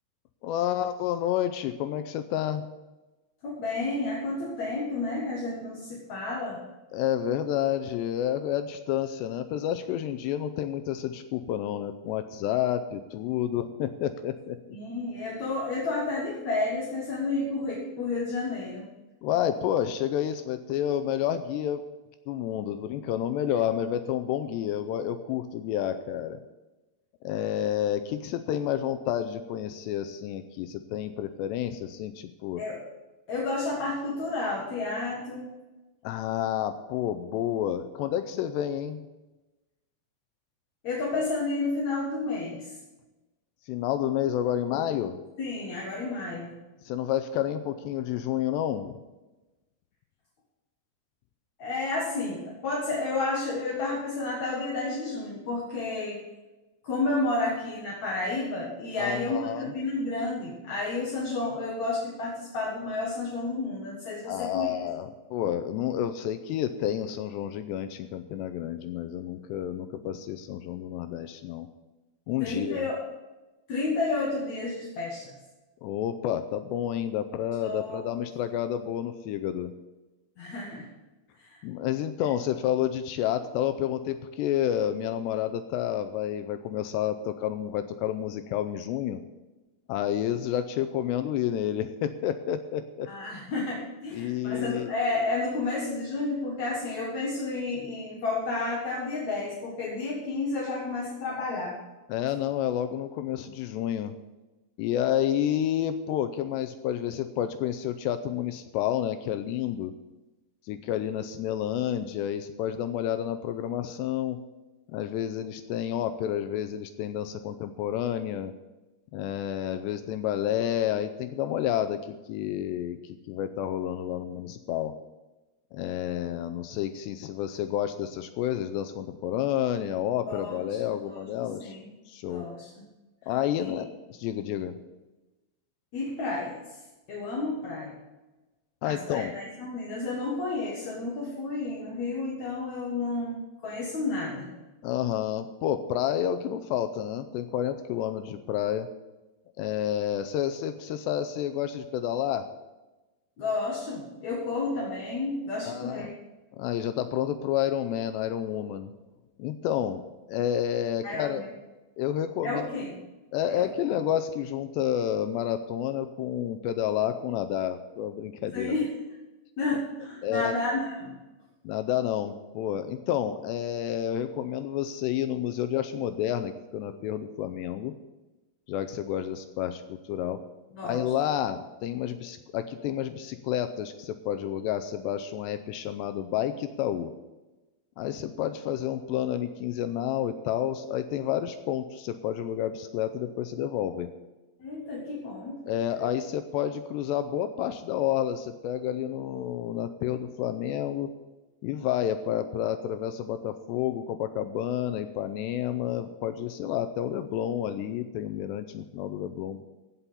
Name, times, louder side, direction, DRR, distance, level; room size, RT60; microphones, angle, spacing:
voice 1, 0.4-2.6 6.9-14.8 19.2-21.9 22.3-26.4 27.2-32.6 36.0-39.0 43.7-45.2 46.9-48.9 59.0-59.7 64.3-71.7 72.3-72.9 75.8-79.7 81.6-89.2 89.9-93.1 94.1-94.9 102.1-104.1 104.8-109.9 110.7-114.4 114.9-118.5 119.1-124.9 125.7-131.7 132.1-132.5 133.3-134.8 138.8-139.3 144.8-148.9 149.6-152.5 155.6-156.1 156.5-158.9 159.4-161.4 162.0-162.7 163.3-168.7 170.2-170.6 171.6-178.0 178.7-179.8 180.1-180.4 180.8-187.1 188.0-194.1 195.7-201.1 201.6-209.6, left 11 dB, 80° left, 9 dB, 2.6 m, -30 dB
voice 2, 3.4-6.6 14.7-18.9 32.6-32.8 33.3-35.5 40.8-42.7 44.7-44.8 45.4-46.5 51.6-56.2 56.8-64.7 72.4-73.0 73.7-75.4 77.6-78.1 80.4-80.9 81.4-81.5 93.1-101.8 130.3-130.8 131.1-131.9 132.3-132.8 133.6-133.7 135.9-136.6 137.1-137.9 138.8-144.5 153.4-156.1 161.0-161.4 162.4-162.9 163.5-163.7 168.5-168.9 169.6-171.2 180.7-181.1 194.6-195.6, left 3 dB, 55° left, -4 dB, 2.3 m, -31 dB
16.0 x 5.7 x 7.0 m, 1.1 s
omnidirectional pair, 5.2 m